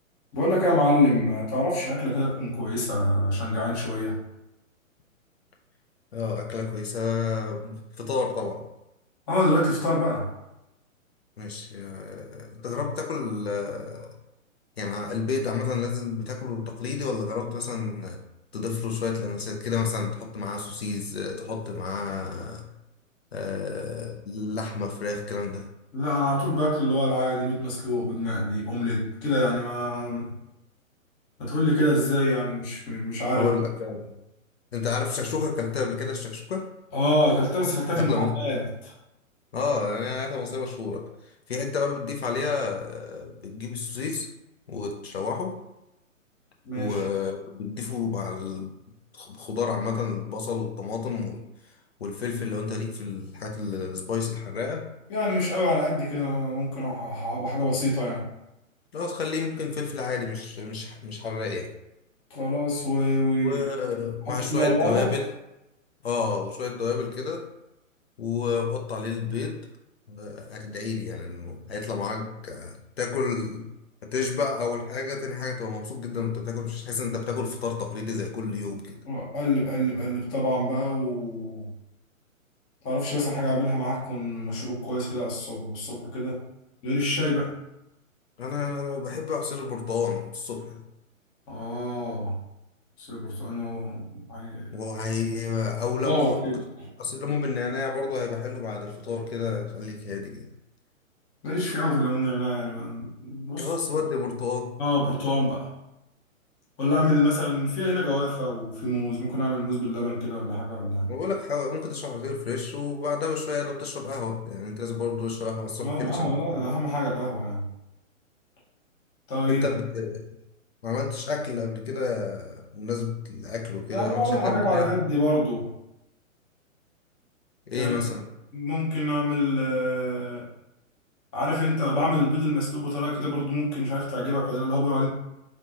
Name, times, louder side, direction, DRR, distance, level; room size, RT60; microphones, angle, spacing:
voice 1, 0.3-4.2 9.3-10.3 22.3-22.4 25.9-30.3 31.4-33.5 36.9-38.9 46.6-47.0 55.1-58.3 62.3-63.6 64.3-65.1 79.0-81.7 82.8-86.4 86.8-87.5 91.5-92.4 93.0-94.6 96.0-96.9 101.4-103.7 104.8-105.7 106.8-111.1 115.8-117.6 119.3-119.6 123.9-125.7 127.7-128.1 128.5-130.5 131.3-135.1, left 1 dB, 10° left, -6 dB, 0.6 m, -26 dB
voice 2, 6.1-8.7 11.4-14.2 14.8-18.2 18.5-22.7 23.3-25.7 33.3-34.1 34.7-36.7 38.0-38.5 39.5-44.3 44.7-45.6 46.7-48.7 49.1-51.7 52.0-54.9 58.9-61.7 63.4-65.3 66.0-67.5 68.2-69.6 70.1-73.7 74.0-79.0 88.4-90.8 94.7-96.4 97.0-100.5 103.6-104.7 111.1-116.6 119.5-120.3 120.8-124.9 127.7-128.2, left 5 dB, 50° left, 2 dB, 0.6 m, -30 dB
3.7 x 3.5 x 2.8 m, 0.89 s
figure-of-eight pair, 125°, 41 cm